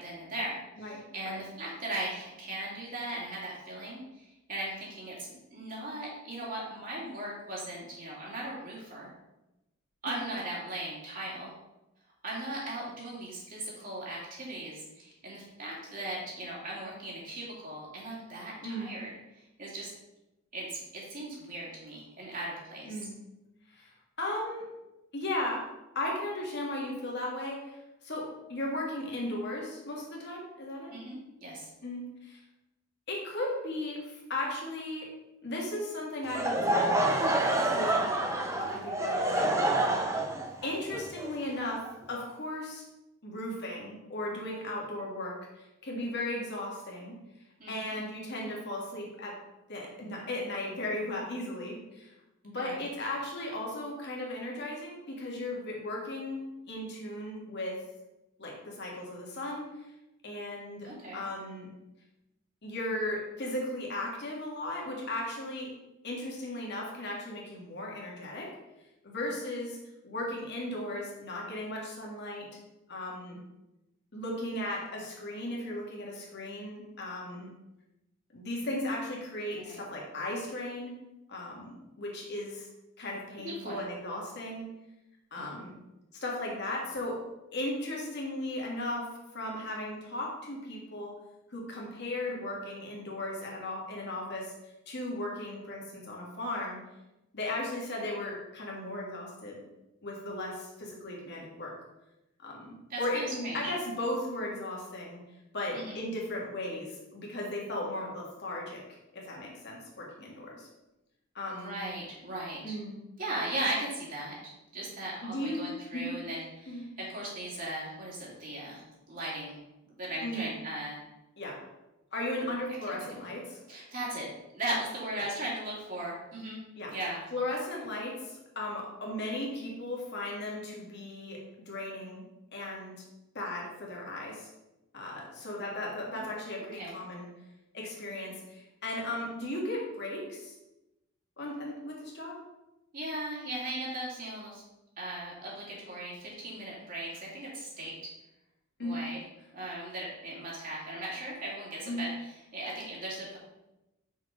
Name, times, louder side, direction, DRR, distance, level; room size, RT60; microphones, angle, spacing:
voice 1, 0.0-9.1 10.0-11.5 12.2-19.1 19.6-19.9 20.5-22.9 30.9-31.7 47.6-47.9 52.5-52.8 60.8-61.2 79.5-79.8 83.4-83.8 85.3-85.6 102.9-103.7 105.7-106.0 111.5-112.7 113.2-114.3 114.7-119.6 120.0-121.0 122.7-122.8 123.7-124.3 124.5-126.6 126.9-127.3 136.8-137.0 142.9-144.6 145.0-147.9 148.8-149.2 149.5-152.1 152.5-153.4, right 1 dB, 45° right, -5 dB, 2.4 m, -38 dB
voice 2, 0.8-1.4 10.1-10.3 18.6-18.9 22.8-23.1 23.7-24.6 25.1-25.7 25.9-30.9 31.8-32.4 33.1-35.1 35.4-37.0 37.7-39.8 40.6-42.8 43.2-47.2 47.7-49.4 49.7-52.1 52.4-57.8 58.4-59.9 60.2-61.7 62.6-65.7 66.0-68.6 69.0-69.8 70.0-72.5 72.9-73.4 74.1-77.5 78.3-80.9 81.3-82.7 83.0-84.6 85.3-85.7 86.2-87.2 87.5-91.2 91.5-94.5 94.9-96.8 97.3-99.6 100.0-101.8 102.4-105.2 105.5-108.8 109.1-110.7 111.3-111.7 112.6-113.0 115.2-116.1 116.7-116.9 120.2-120.5 121.4-121.6 122.1-123.6 125.2-125.3 126.8-126.9 127.3-132.3 132.5-133.0 133.3-134.5 134.9-137.3 137.7-140.5 141.4-142.4 148.8-149.0 151.9-152.0, left 1 dB, 55° left, -2 dB, 1.9 m, -36 dB
Laughter / Crowd, 36.2-42.2, right 1 dB, 15° right, 0.7 m, -28 dB
6.0 x 4.7 x 5.1 m, 0.96 s
head